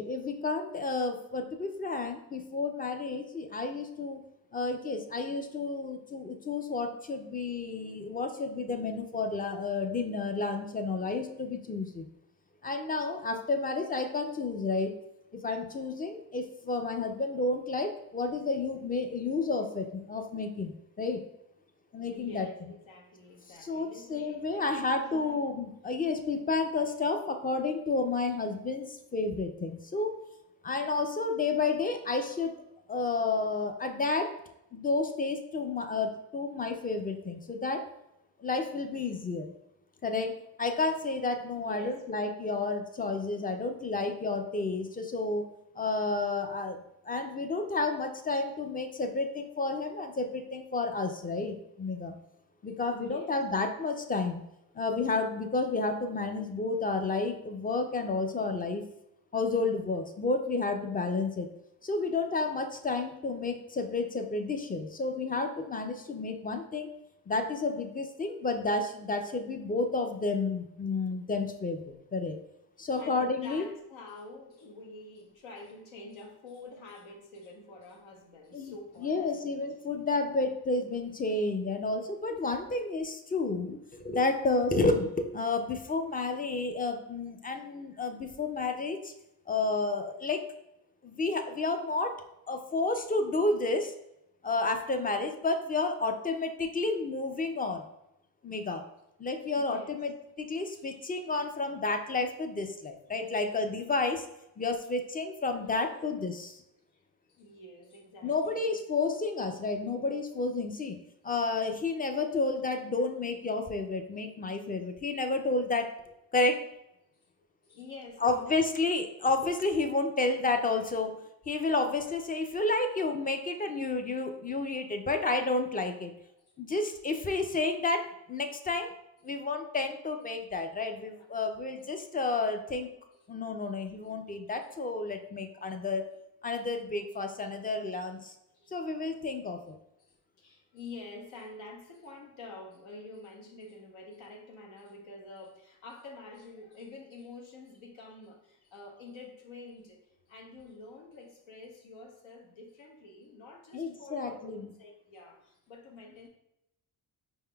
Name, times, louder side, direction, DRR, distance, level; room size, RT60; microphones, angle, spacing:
voice 1, 0.0-4.2 4.5-12.1 12.6-15.0 15.3-21.2 21.9-22.5 23.6-30.2 30.6-32.6 32.9-34.4 34.7-37.9 38.4-39.5 40.0-45.4 45.8-52.1 52.6-54.4 54.7-58.8 59.3-61.5 61.8-66.9 67.3-72.4 72.8-73.7 78.5-78.7 79.0-89.1 89.5-90.5 91.0-93.9 94.4-97.9 98.4-98.9 99.2-104.3 104.6-106.6 108.2-111.0 111.2-116.6 118.2-121.2 121.5-126.1 126.6-128.9 129.2-132.9 133.3-136.1 136.4-138.3 138.7-139.8 153.7-154.7, left 3 dB, 20° left, 6 dB, 0.4 m, -31 dB
voice 2, 22.1-25.4 41.6-42.0 52.9-53.4 73.0-79.3 99.5-100.0 100.9-101.0 105.6-105.8 106.9-107.0 107.3-108.8 117.6-118.7 133.1-133.2 135.5-135.7 138.5-138.7 140.0-156.3, left 2 dB, 80° left, 1 dB, 1.0 m, -48 dB
5.0 x 3.6 x 2.2 m, 0.83 s
cardioid pair, 80°, 46 cm